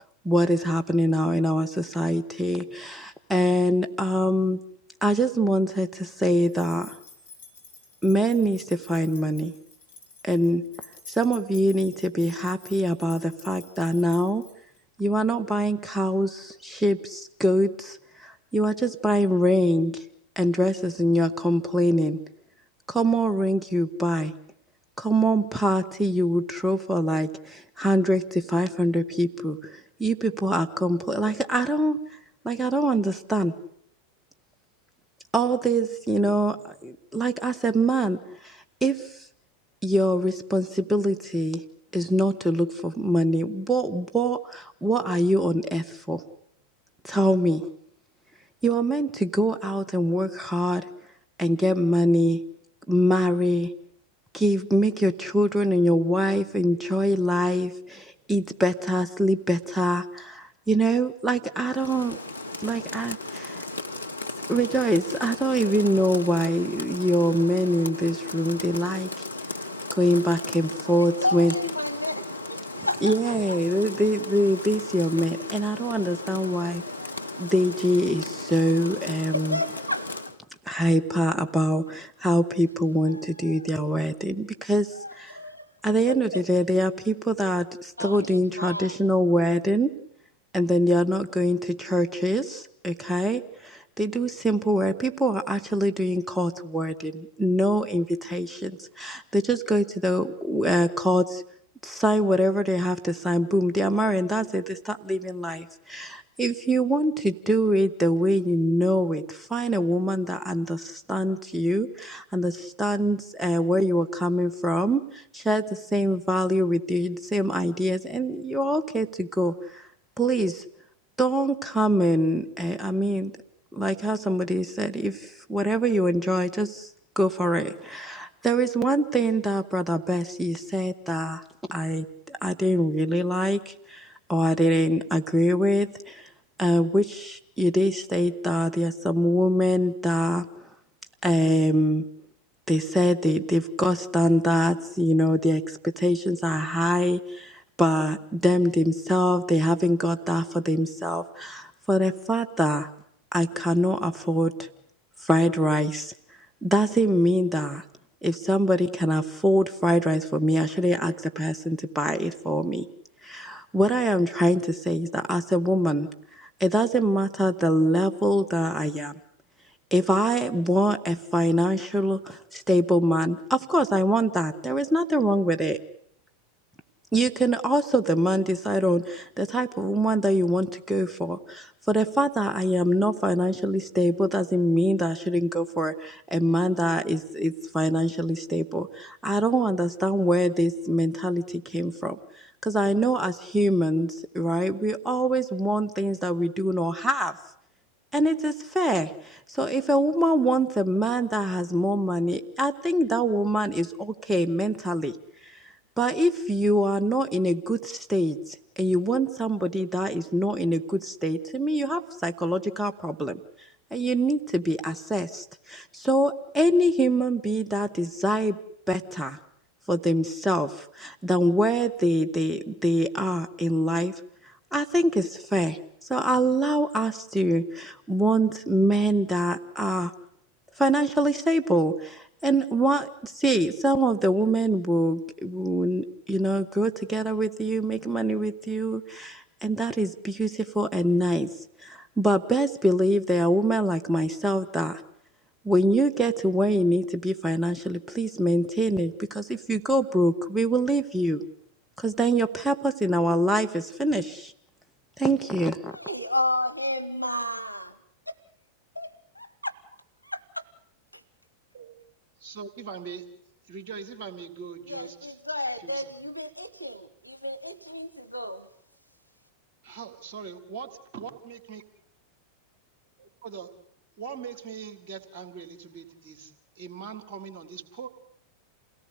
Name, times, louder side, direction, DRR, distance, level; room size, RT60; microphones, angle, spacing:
voice 1, 0.2-4.6 5.0-7.0 8.0-9.5 10.2-10.6 11.1-14.4 15.0-18.0 18.2-20.0 20.4-22.2 22.9-24.3 25.0-32.0 32.4-33.5 35.3-39.0 39.8-41.6 41.9-46.2 47.0-47.7 48.6-50.9 51.4-52.4 52.9-53.7 54.3-62.2 62.6-63.6 64.5-69.1 69.9-71.5 73.0-76.8 77.4-79.6 80.7-84.9 85.2-85.4 85.8-89.9 90.5-101.4 101.8-119.8 120.2-120.6 121.2-123.3 123.8-126.9 127.2-131.4 131.7-136.2 136.6-140.5 141.2-142.0 142.7-152.9 153.3-154.5 155.2-156.1 156.6-157.8 158.2-162.9 163.2-166.1 166.4-169.1 169.9-175.8 177.1-192.2 192.6-197.3 198.1-205.1 206.0-213.4 213.9-218.6 218.9-219.4 219.9-224.1 224.7-225.8 226.1-230.1 230.8-241.5 241.8-245.0 245.6-251.4 252.0-254.5 255.2-255.9, equal, 5° right, 8 dB, 1.4 m, -24 dB
sound 1, 6.5-14.8, left 4 dB, 65° left, 5.2 m, -48 dB
Rain, 61.7-80.4, left 2 dB, 85° left, 0.9 m, -35 dB
voice 2, 71.0-73.6 76.4-77.1 79.3-80.2 80.7-80.8 83.0-83.6 84.9-85.7 86.1-86.4 88.0-89.1 255.9-258.0 258.3-258.4 258.9-259.7 260.2-260.6 261.1-261.2 264.9-268.7, left 1 dB, 90° right, 19 dB, 0.9 m, -32 dB
voice 3, 262.4-263.2 263.7-265.4 265.8-266.0 269.8-271.8 273.2-273.7 274.2-278.1, right 6 dB, 45° right, 9 dB, 2.8 m, -41 dB
28.0 x 18.0 x 8.3 m, 0.70 s
figure-of-eight pair, 90°, 0 cm